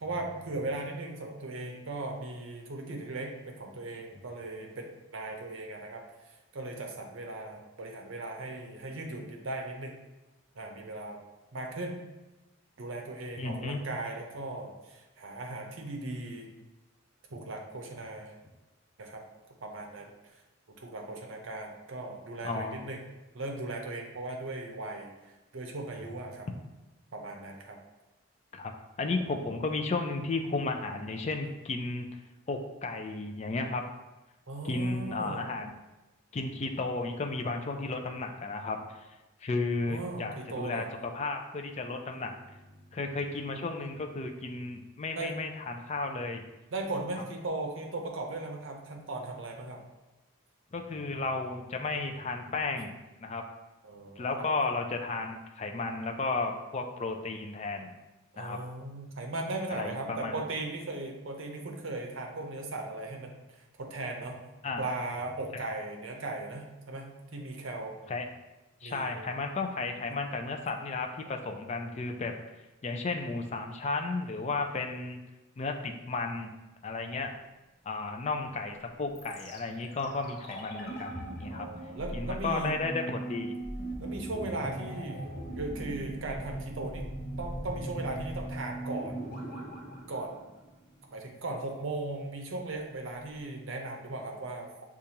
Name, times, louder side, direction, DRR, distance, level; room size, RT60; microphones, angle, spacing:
voice 1, 0.0-6.0 6.5-9.9 10.5-11.2 11.5-12.0 12.8-16.5 17.3-18.3 19.0-19.2 19.6-20.1 20.8-23.0 23.3-25.1 25.5-26.5 27.1-27.8 34.5-35.5 39.9-40.9 45.2-45.3 46.7-49.8 53.8-54.5 58.3-64.4 64.8-68.0 68.8-69.3 70.1-70.2 81.5-82.8 84.0-85.2 85.6-87.1 87.4-89.2 90.1-90.4 91.1-94.8, right 2 dB, 70° right, 2 dB, 0.7 m, -38 dB
voice 2, 13.4-13.8 22.4-22.8 28.5-28.7 29.0-32.1 32.5-33.8 34.6-35.7 36.3-38.8 39.4-46.4 50.7-52.9 53.2-53.4 54.2-57.9 58.4-58.6 59.7-60.4 64.6-64.8 68.1-68.3 68.8-72.3 72.8-75.2 75.6-76.5 76.8-77.3 77.9-81.7 82.1-83.5, left 3 dB, 35° left, 4 dB, 0.4 m, -33 dB
sound 1, 79.1-91.1 91.4-91.5, right 1 dB, 50° left, 0.9 m, -39 dB
6.6 x 2.4 x 2.8 m, 1.1 s
head